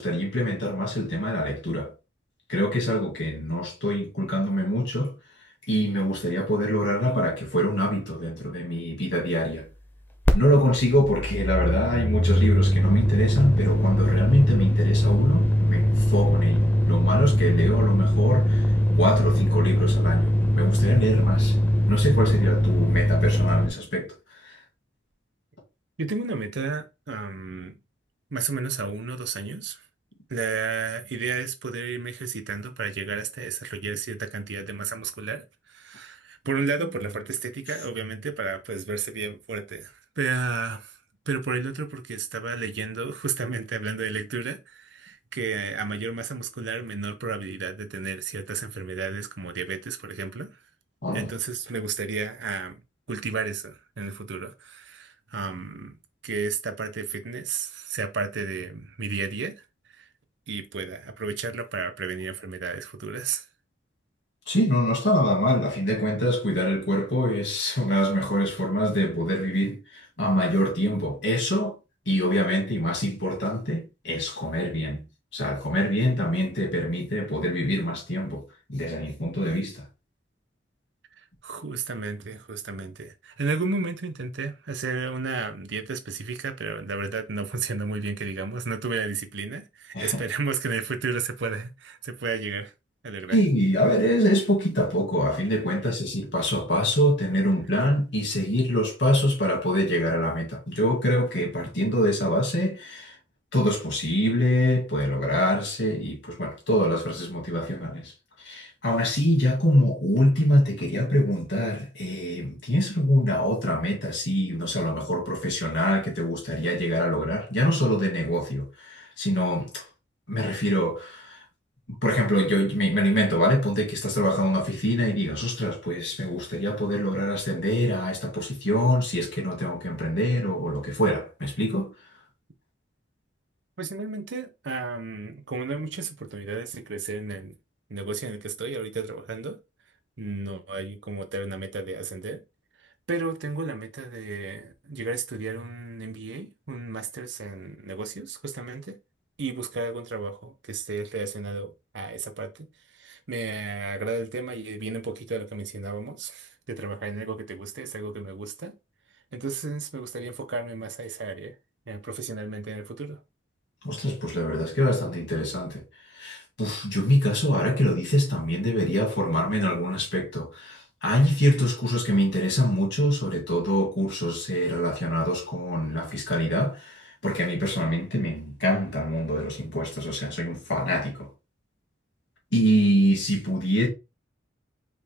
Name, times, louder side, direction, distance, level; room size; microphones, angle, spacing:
voice 1, 0.0-1.9 2.5-5.1 5.7-9.7 10.3-18.7 18.9-21.6 21.9-24.1 24.4-24.6 51.0-51.3 64.5-71.7 72.1-75.0 75.3-79.8 89.9-90.2 93.3-103.1 103.5-108.1 108.4-119.8 120.3-121.4 122.0-131.9 163.8-165.8 166.1-181.3 182.5-183.9, equal, 70° left, 2.3 m, -25 dB
sound 1, 10.3-10.4 10.6-23.7, equal, 10° left, 0.5 m, -21 dB
voice 2, 26.0-27.8 28.3-29.8 30.3-35.4 35.7-40.9 41.3-50.5 51.1-52.8 53.1-56.0 56.2-59.5 60.0-60.1 60.5-63.4 81.4-92.7 93.0-93.4 133.8-137.5 137.9-139.6 140.2-142.4 143.1-148.9 149.4-152.7 153.0-158.7 159.3-161.5 161.9-163.2, right 4 dB, 70° right, 0.7 m, -32 dB
5.1 x 2.7 x 3.5 m
head